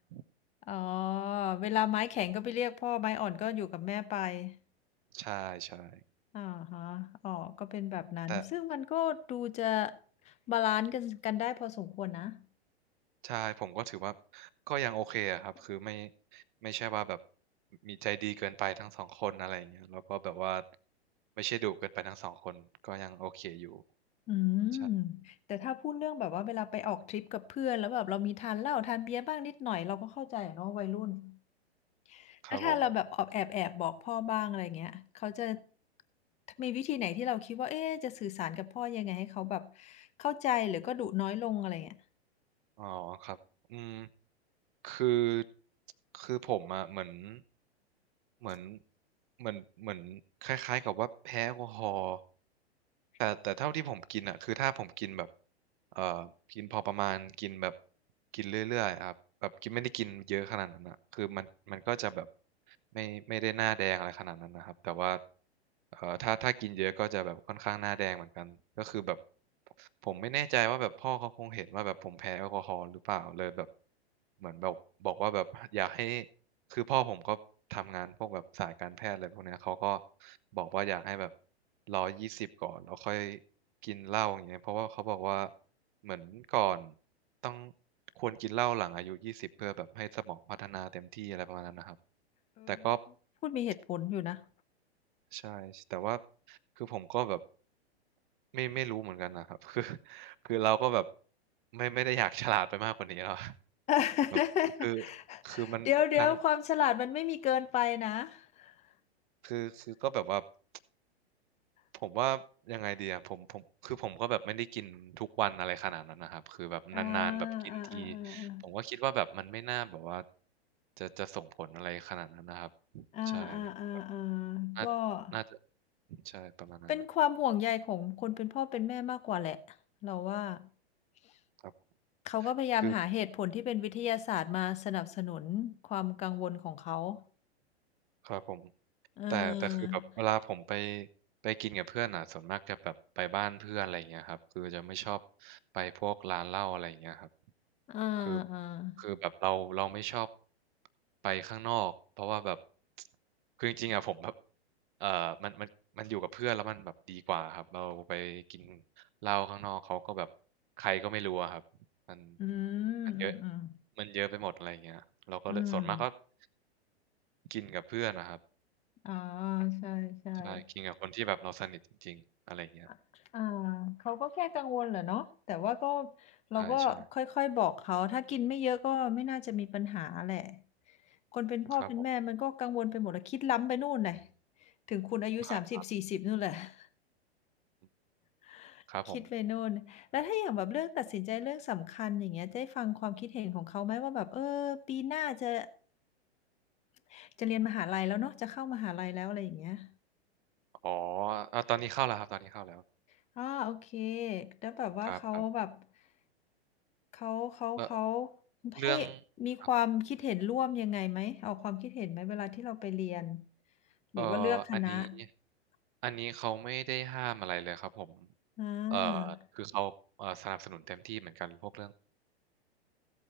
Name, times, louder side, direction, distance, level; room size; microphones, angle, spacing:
voice 1, 0.7-4.5 6.3-10.0 10.3-12.4 24.3-31.4 32.1-35.6 36.6-42.0 92.6-92.8 93.4-94.4 103.9-108.7 116.9-118.6 123.1-125.4 126.9-129.6 130.0-130.7 132.3-137.2 139.2-140.0 147.9-149.0 162.4-163.7 165.5-166.0 169.0-170.6 173.3-180.6 181.3-184.3 184.9-186.9 188.5-188.8 189.1-195.7 197.1-199.9 203.4-205.8 207.1-208.3 208.6-209.1 209.4-213.4 214.1-215.2 218.6-219.3, left 12 dB, 20° left, 0.7 m, -34 dB
voice 2, 5.1-6.0 8.3-8.4 13.2-17.2 17.8-20.6 21.4-23.8 32.4-32.8 42.8-43.4 43.7-44.1 44.8-45.4 46.1-47.4 48.4-48.8 49.4-52.2 53.2-55.3 56.0-57.7 58.3-59.1 59.4-62.3 62.9-65.2 65.9-69.2 69.8-73.7 74.4-76.3 76.7-77.4 77.7-81.3 81.9-83.4 83.8-85.5 86.0-86.9 87.4-87.7 88.2-92.0 92.7-93.0 95.3-96.2 96.5-97.4 98.5-101.1 101.7-103.5 104.8-105.0 105.4-105.9 106.2-106.4 109.4-110.4 111.9-120.2 121.0-122.7 122.9-123.7 124.8-124.9 125.3-125.4 126.2-126.9 132.8-132.9 138.2-138.7 139.3-141.1 141.4-147.3 148.3-148.4 149.0-150.3 151.2-152.6 153.6-154.3 155.0-155.7 156.0-158.8 159.2-160.3 160.8-161.6 162.1-162.4 163.2-163.3 164.0-166.1 167.5-168.4 170.4-172.2 172.5-172.9 176.6-176.8 181.8-181.9 185.4-185.8 188.9-189.3 200.8-202.8 205.0-205.4 207.8-207.9 208.8-209.2 214.2-215.3 216.0-218.2 218.9-219.9 220.2-221.9, right 14 dB, 50° right, 0.9 m, -35 dB
15.5 x 8.1 x 4.3 m
figure-of-eight pair, 110°, 33 cm